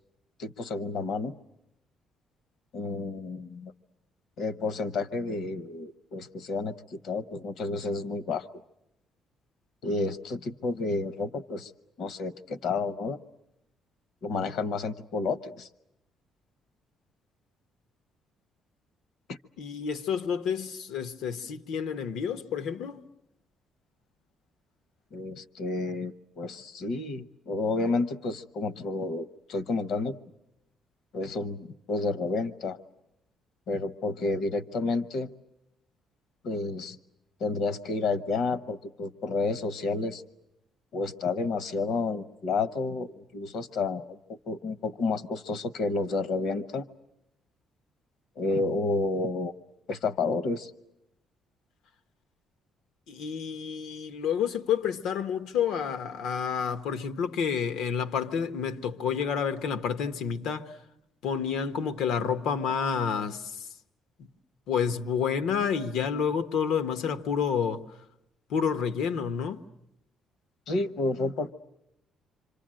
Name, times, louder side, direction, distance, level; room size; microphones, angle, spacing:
voice 1, 0.4-1.3 2.7-3.7 4.4-8.4 9.8-11.7 12.0-13.2 14.2-15.7 25.1-30.1 31.1-32.8 33.7-35.3 36.4-37.0 37.4-40.2 40.9-46.8 48.4-49.5 49.9-50.7 70.7-71.5, left 3 dB, 60° left, 0.9 m, -30 dB
voice 2, 19.6-23.0 53.1-60.8 61.2-63.7 64.2-64.3 64.7-68.0 68.5-69.6, left 7 dB, 85° left, 1.1 m, -29 dB
28.0 x 25.5 x 7.6 m
cardioid pair, 180°, 0 cm